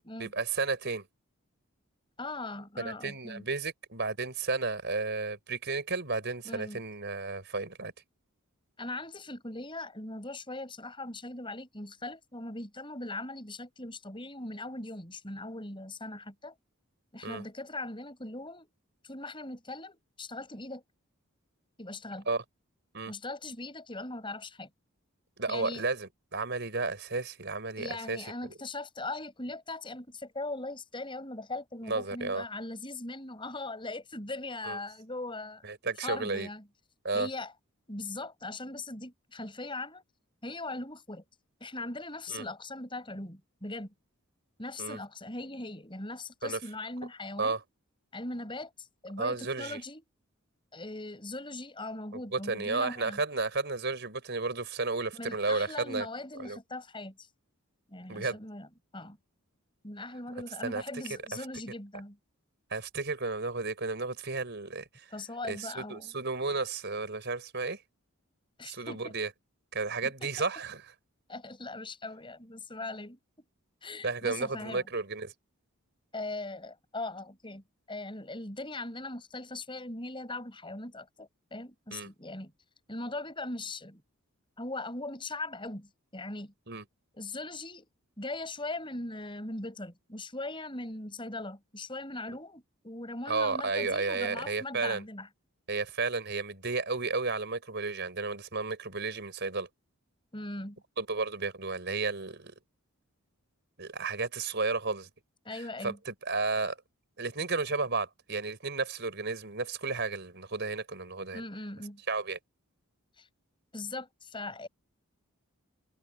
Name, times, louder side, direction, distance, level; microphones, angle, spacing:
voice 1, 0.2-1.0 2.8-7.9 17.2-17.4 22.3-22.4 22.9-23.1 25.4-28.2 31.9-32.4 34.6-34.8 35.6-36.5 37.0-37.3 42.3-42.4 44.8-45.0 46.4-46.6 47.4-47.6 49.2-49.8 52.3-56.1 56.4-56.6 58.1-58.4 60.6-60.8 62.7-65.1 65.5-67.8 68.6-69.3 69.7-70.8 74.0-75.3 81.9-82.1 86.7-86.8 93.3-95.0 95.7-99.7 101.0-102.5 103.8-105.1 105.5-106.8 107.2-111.4 112.1-112.4, right 3 dB, 50° right, 5.1 m, -33 dB
voice 2, 2.2-3.4 6.4-6.8 8.8-16.5 17.1-18.7 19.0-20.8 21.8-22.3 23.1-24.7 25.5-25.8 27.8-35.6 36.0-36.7 37.1-37.5 37.9-40.1 40.4-41.2 41.6-43.9 44.6-47.6 48.1-50.0 50.7-53.2 55.1-57.3 57.9-58.7 58.9-59.2 59.8-62.2 65.1-66.1 68.6-69.1 70.0-70.5 71.3-73.2 73.8-74.9 76.1-82.5 82.9-84.0 84.6-86.5 87.1-87.9 88.2-95.3 100.3-100.8 105.4-106.0 111.3-112.0 113.2-113.3 113.7-114.7, left 2 dB, 20° left, 5.7 m, -40 dB
head